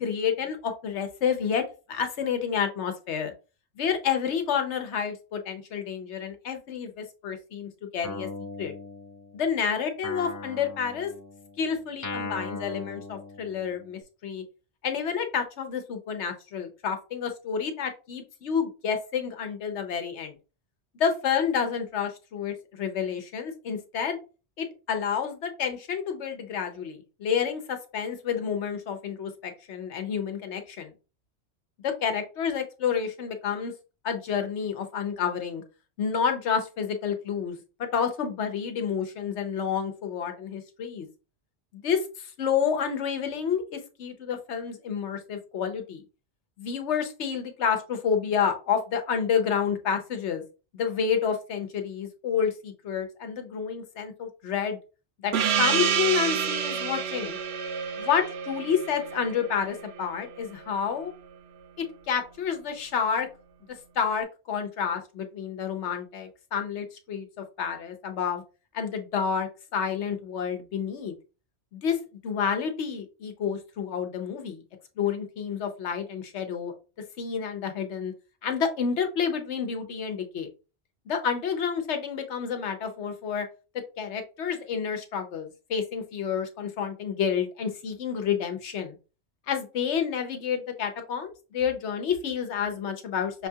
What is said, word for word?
create an oppressive yet fascinating atmosphere where every corner hides potential danger and every whisper seems to carry a secret. The narrative of Under Paris skillfully combines elements of thriller, mystery, and even a touch of the supernatural, crafting a story that keeps you guessing until the very end. The film doesn't rush through its revelations. Instead, it allows the tension to build gradually, layering suspense with moments of introspection and human connection. The character's exploration becomes a journey of uncovering not just physical clues, but also buried emotions and long forgotten histories. This slow unraveling is key to the film's immersive quality. Viewers feel the claustrophobia of the underground passages, the weight of centuries, old secrets, and the growing sense of dread that something unseen is watching. What truly sets Under Paris apart is how it captures the shark, the stark contrast between the romantic, sunlit streets of Paris above and the dark, silent world beneath. This duality echoes throughout the movie, exploring themes of light and shadow, the seen and the hidden, and the interplay between beauty and decay. The underground setting becomes a metaphor for the character's inner struggles, facing fears, confronting guilt, and seeking redemption. As they navigate the catacombs, their journey feels as much about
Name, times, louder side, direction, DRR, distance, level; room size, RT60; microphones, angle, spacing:
voice 1, 0.0-1.6 1.9-3.3 3.8-8.3 8.6-8.7 9.3-11.1 11.6-14.4 14.8-20.3 21.0-24.2 24.6-30.9 31.8-33.7 34.0-35.6 36.0-41.1 41.7-46.0 46.6-50.4 50.7-54.8 55.2-55.3 55.6-57.4 58.0-61.1 61.8-63.3 64.0-67.3 67.6-68.4 68.7-71.1 71.7-74.6 75.0-76.7 77.2-78.1 78.4-80.5 81.1-83.5 84.0-89.0 89.5-93.5, left 7 dB, 80° left, 6 dB, 1.1 m, -29 dB
Guitar, 8.0-9.5 10.0-13.9, left 3 dB, 25° left, 0.4 m, -39 dB
Gong, 55.3-60.4, right 7 dB, 70° right, 0.8 m, -29 dB
5.8 x 2.3 x 2.7 m, 0.32 s
omnidirectional pair, 1.1 m